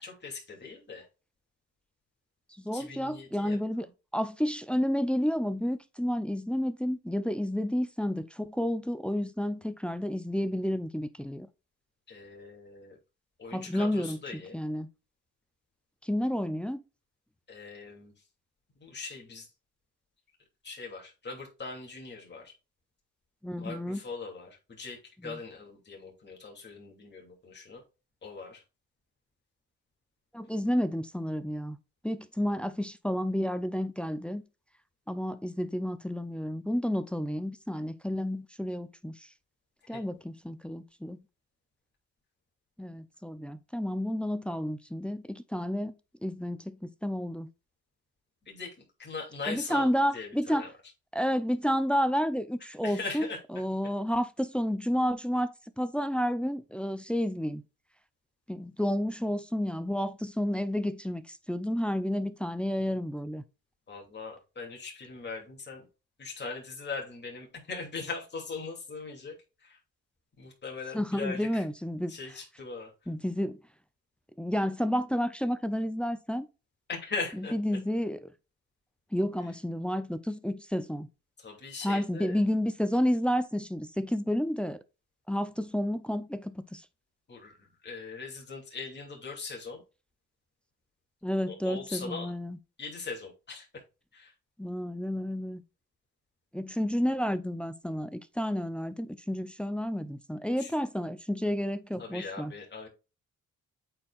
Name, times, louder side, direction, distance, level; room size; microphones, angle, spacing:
voice 1, 0.0-1.1 2.7-3.9 12.1-13.0 13.4-14.6 17.5-18.1 18.8-19.5 20.6-22.5 23.6-27.8 28.2-28.6 39.8-40.0 48.4-50.7 52.7-53.4 63.9-65.9 66.2-69.8 70.4-71.6 72.1-72.9 76.9-77.6 81.4-82.4 87.3-89.8 91.5-92.3 92.8-93.8 94.1-94.3 100.6-100.7 102.0-102.9, left 4 dB, 35° left, 2.8 m, -40 dB
voice 2, 2.6-3.9 4.1-11.5 13.5-14.2 14.5-14.9 16.0-16.8 23.4-24.0 25.2-25.3 30.3-31.8 32.0-34.4 35.1-39.2 39.9-41.2 42.8-45.9 46.2-47.5 49.5-50.7 51.1-53.3 53.5-57.6 58.5-63.4 70.9-72.1 73.1-73.6 74.4-76.5 77.5-78.3 79.1-81.1 81.8-84.8 85.3-86.8 91.2-92.6 94.6-95.6 96.5-102.5, equal, 5° left, 0.5 m, -30 dB
8.6 x 4.5 x 2.4 m
cardioid pair, 90°, 30 cm